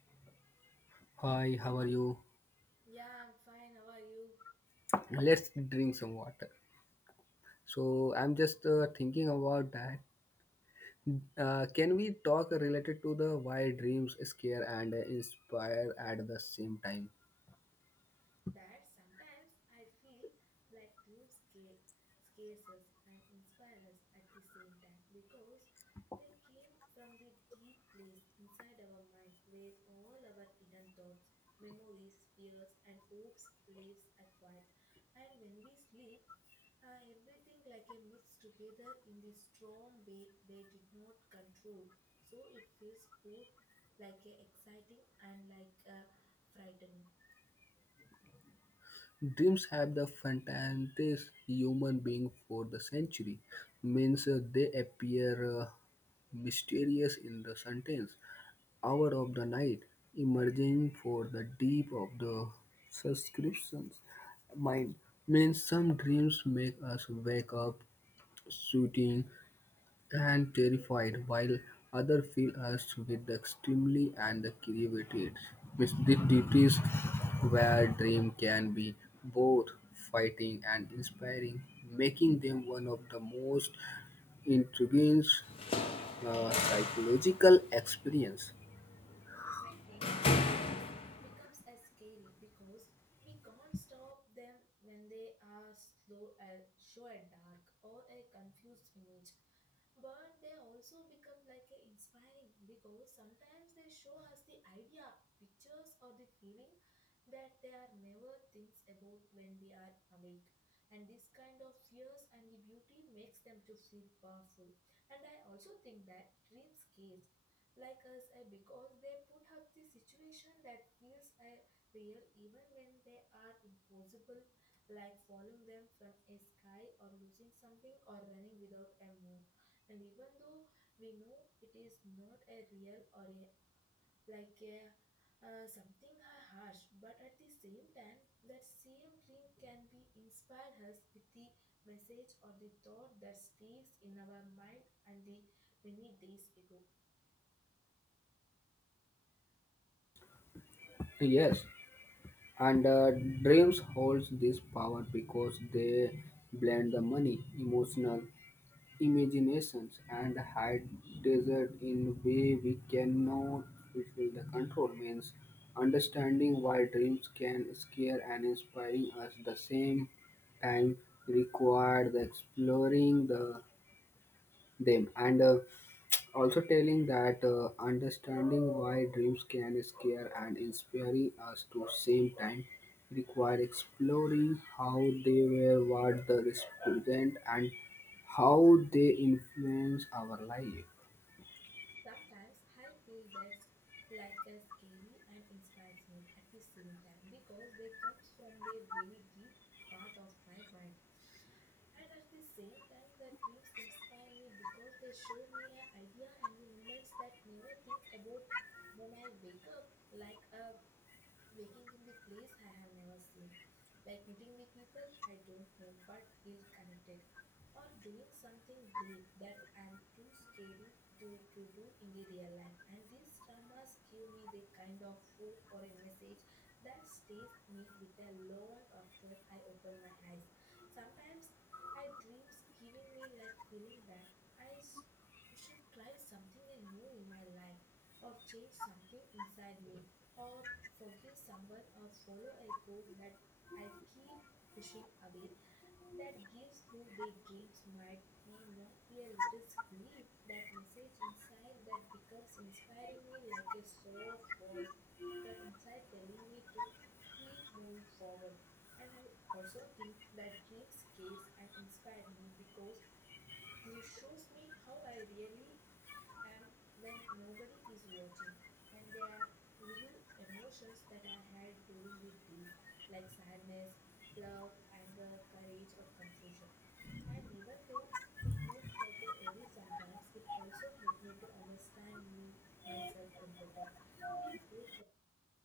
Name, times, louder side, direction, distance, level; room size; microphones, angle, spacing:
voice 1, 0.0-1.6 2.8-4.5 18.2-21.8 22.3-31.2 31.6-47.1 56.2-56.6 69.7-70.0 89.5-133.5 134.3-146.8 191.7-193.7 194.1-199.6 199.9-210.8 211.5-217.2 217.7-235.1 235.5-243.4 243.7-244.5 244.7-245.8 246.1-255.0 255.4-256.9 257.4-258.6 258.9-263.0 263.8-265.8 266.1-268.6 268.9-278.2 278.4-285.0, right 1 dB, 15° right, 4.7 m, -59 dB
voice 2, 1.2-2.2 4.9-6.3 7.7-10.0 10.8-17.1 48.9-55.7 56.3-58.4 58.8-59.8 60.1-62.5 62.9-64.9 65.3-67.7 68.5-69.3 70.1-71.7 71.9-78.9 79.2-84.1 84.4-85.4 85.7-85.8 86.2-88.5 89.3-89.7 151.2-151.9 152.6-156.2 156.5-158.3 159.0-163.7 163.9-165.3 165.8-170.1 170.6-171.0 171.3-173.6 174.8-175.6 176.1-182.6 183.1-190.8 191.7-192.0 198.0-198.1 198.6-199.0 203.8-203.9 204.6-204.7 206.9-207.0 208.5-208.6 231.8-231.9 240.7-240.8 249.4-249.5 251.2-251.3 255.2-255.4 263.5-263.8 266.4-266.5 277.0-277.4 278.4-278.7 279.0-279.1 280.5-280.6 282.9-283.1 284.2-284.5, left 1 dB, 10° left, 0.3 m, -33 dB
sound 1, 85.4-91.4, left 3 dB, 30° left, 0.9 m, -36 dB
7.7 x 4.5 x 6.1 m
head